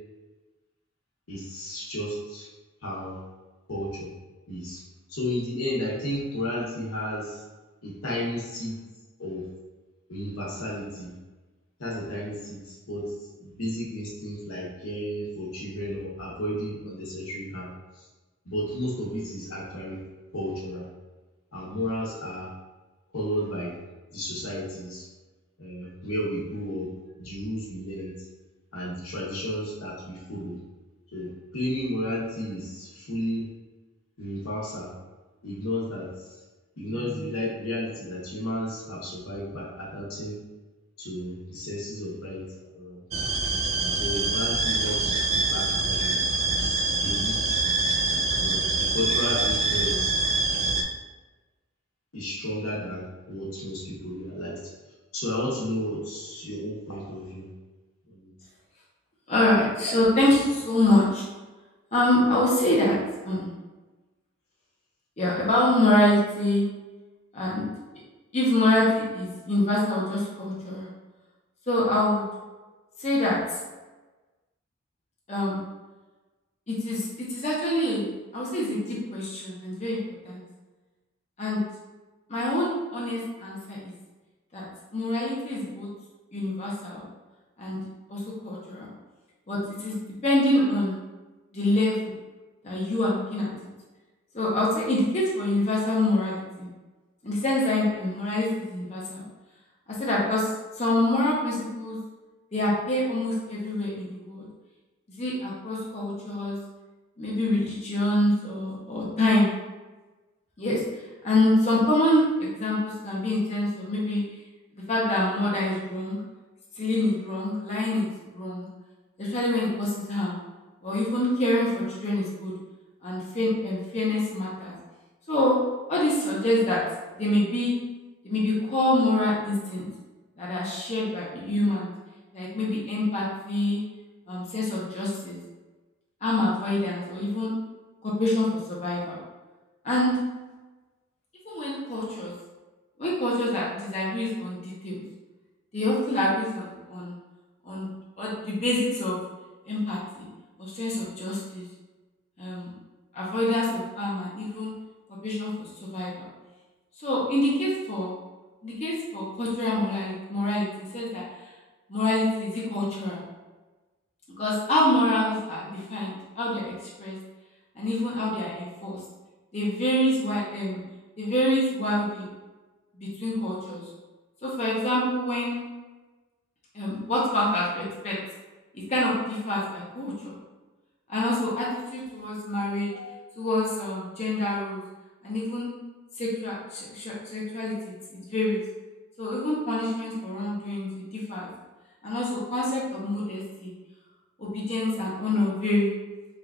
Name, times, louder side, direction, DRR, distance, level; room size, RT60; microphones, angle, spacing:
voice 1, 1.3-2.5 2.8-3.2 3.7-4.1 4.5-4.8 5.1-7.4 7.8-8.8 9.2-9.5 10.1-11.1 11.8-13.0 13.4-17.7 18.4-20.0 20.3-20.8 21.5-22.5 23.1-23.7 24.1-25.1 25.6-26.9 27.2-28.1 28.7-30.6 31.1-33.5 34.2-34.9 35.4-36.4 36.8-40.3 41.0-43.0 44.0-46.1 46.6-47.6 48.4-50.2 52.1-54.6 55.1-57.5 58.1-58.3, left 1 dB, 90° left, -4 dB, 1.0 m, -33 dB
sound 1, 43.1-50.8, right 3 dB, 30° right, 0.3 m, -25 dB
voice 2, 59.3-61.2 61.9-63.0 63.2-63.5 65.2-66.6 67.3-67.7 68.3-70.9 71.7-72.3 73.0-73.4 75.3-75.6 76.7-78.1 78.3-80.0 80.2-80.4 81.4-81.6 82.3-83.9 84.5-84.6 84.9-85.9 86.3-87.0 87.6-87.8 88.1-88.9 89.5-91.0 91.5-92.2 92.6-93.5 94.3-96.7 97.2-99.2 99.9-100.5 100.8-102.0 102.5-104.5 105.1-106.6 107.2-109.5 110.6-110.8 111.2-114.2 114.9-116.2 116.8-118.7 119.2-120.4 120.8-122.5 123.0-124.7 125.3-125.6 125.9-126.8 127.2-127.7 128.2-129.9 130.4-131.9 132.3-133.8 134.3-135.4 136.2-137.5 138.0-139.2 139.8-140.2 141.4-142.3 143.0-145.0 145.7-147.2 147.6-147.9 148.2-149.2 149.7-150.2 150.6-151.7 152.4-152.7 153.1-154.7 155.1-156.3 157.0-158.1 158.6-161.2 161.9-163.2 164.4-166.7 167.0-167.2 167.8-169.0 169.5-170.8 171.2-172.3 173.0-173.9 174.4-175.6 176.7-178.2 178.7-180.1 181.1-184.8 185.2-185.7 186.2-188.6 189.2-191.5 192.0-193.7 194.4-195.9, left 1 dB, 30° left, -5 dB, 0.6 m, -26 dB
3.4 x 2.4 x 3.5 m, 1.2 s
head